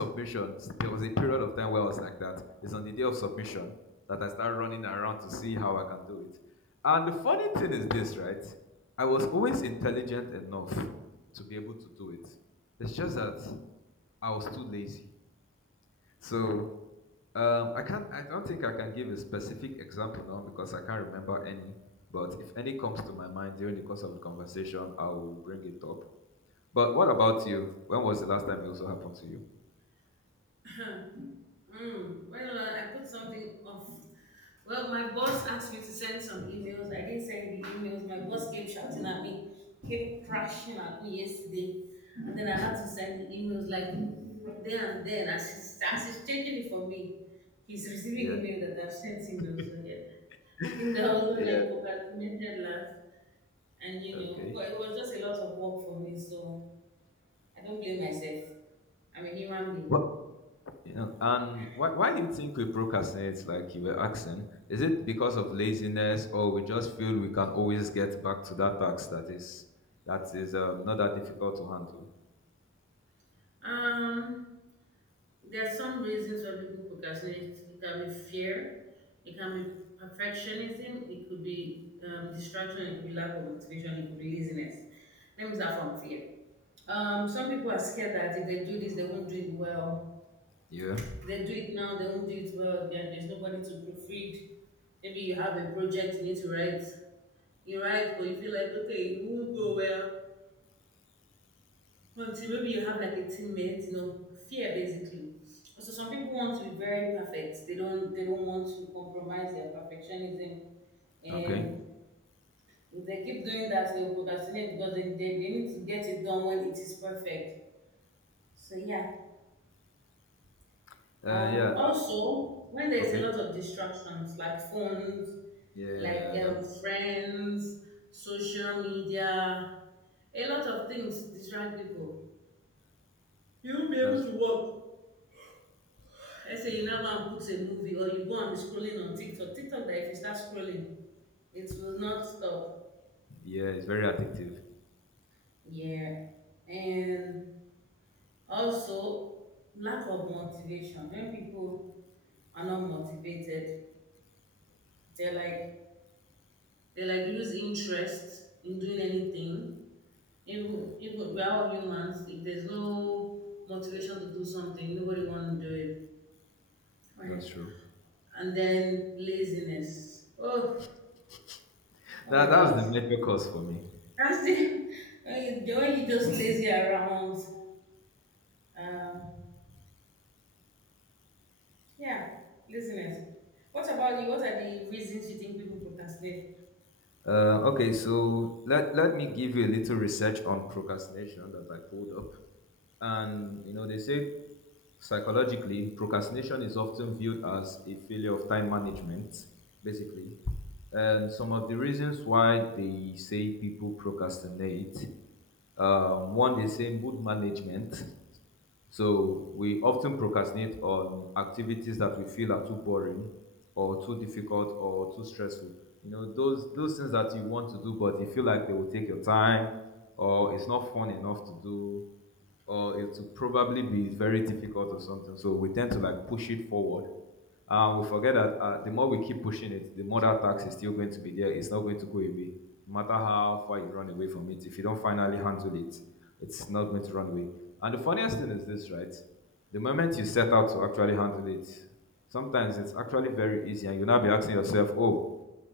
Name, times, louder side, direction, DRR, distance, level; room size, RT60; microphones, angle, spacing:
voice 1, 0.0-2.3 2.6-3.7 4.1-6.3 6.8-8.5 9.0-10.9 11.3-11.7 12.0-12.2 12.8-13.6 14.2-15.0 16.2-16.6 17.3-21.7 22.1-22.3 22.6-25.9 26.7-29.4 42.5-42.7 48.2-48.4 49.6-49.7 50.6-51.1 51.4-51.7 54.1-54.6 59.9-60.0 60.8-64.4 64.7-69.6 70.1-72.0 90.7-91.0 111.3-111.6 121.2-121.9 123.1-123.2 125.8-126.5 134.0-134.1 143.4-144.5 160.7-160.9 163.3-163.7 167.2-167.7 171.3-171.6 172.1-173.8 177.5-177.7 187.2-192.2 193.0-194.3 195.0-199.4 199.8-200.3 200.9-205.1 205.8-208.1 208.9-213.3 213.8-215.7 216.0-219.7 220.2-222.0 222.7-227.0 227.7-232.5 232.9-235.8 236.5-237.5 237.8-239.1 239.7-241.8 242.3-245.2, left 3 dB, 85° left, 8 dB, 0.8 m, -30 dB
voice 2, 30.6-31.4 31.7-34.0 34.3-39.4 39.8-41.7 42.0-47.1 47.7-50.0 50.7-52.9 53.8-56.6 57.5-58.4 59.1-59.9 61.6-61.7 73.6-74.4 75.4-77.5 77.8-78.7 79.2-79.7 80.0-86.2 86.9-90.0 90.9-94.3 95.0-97.0 97.6-100.1 102.2-104.1 104.5-110.6 111.2-111.7 112.9-117.5 118.6-119.1 121.3-125.2 125.9-127.7 128.1-129.7 130.3-132.1 133.6-134.7 135.3-135.6 136.1-140.9 141.5-142.7 145.6-146.2 146.7-147.4 148.5-149.2 149.7-151.8 152.5-153.7 155.2-155.6 156.9-159.7 160.5-163.2 163.7-165.9 167.2-167.8 168.3-170.8 172.2-172.7 174.2-177.5 178.7-179.3 182.0-182.3 182.7-183.2 183.7-186.4, equal, 60° right, -4 dB, 3.0 m, -34 dB
6.7 x 6.5 x 5.2 m, 1.0 s
head